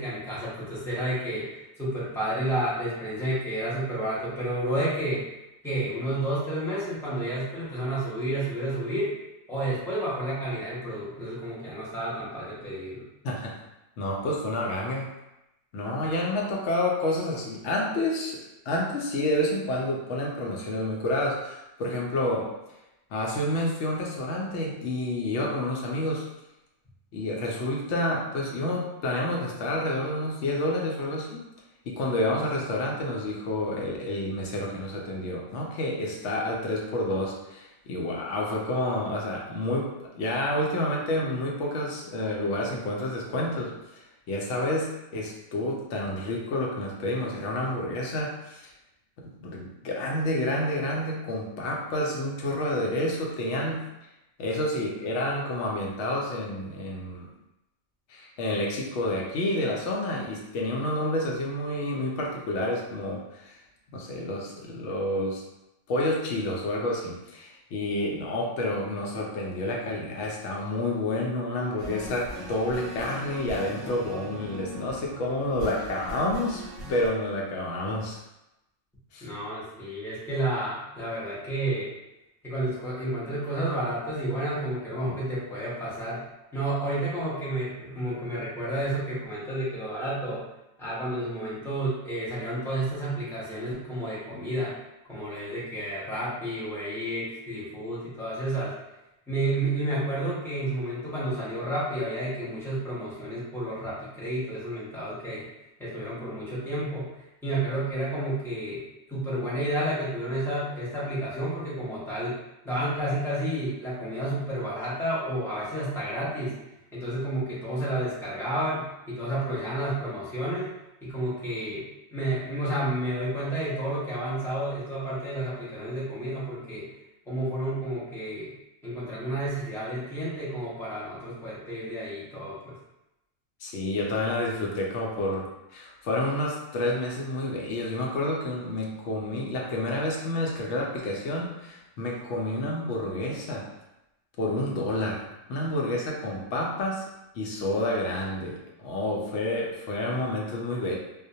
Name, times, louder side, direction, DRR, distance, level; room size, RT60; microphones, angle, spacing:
voice 1, 0.0-5.3 5.6-9.1 9.5-13.1 79.2-81.9 82.4-86.2 86.5-90.4 90.8-94.7 95.1-98.7 99.3-105.5 105.8-107.1 107.4-108.8 109.1-112.4 112.6-116.6 116.9-120.7 121.0-121.8 122.1-126.9 127.3-128.5 128.8-132.8, right 1 dB, 5° left, -9 dB, 0.4 m, -31 dB
voice 2, 14.0-15.1 15.7-22.5 23.1-26.3 27.1-31.5 31.8-48.7 49.2-53.8 54.4-57.3 58.1-63.6 63.9-65.4 65.9-76.6 76.9-78.2 79.1-79.3 133.6-143.7 144.4-147.1 147.3-151.0, left 1 dB, 70° left, -1 dB, 0.8 m, -29 dB
sound 1, 71.8-77.1, equal, 60° right, 0.7 m, -40 dB
2.3 x 2.1 x 2.7 m, 0.91 s
omnidirectional pair, 1.3 m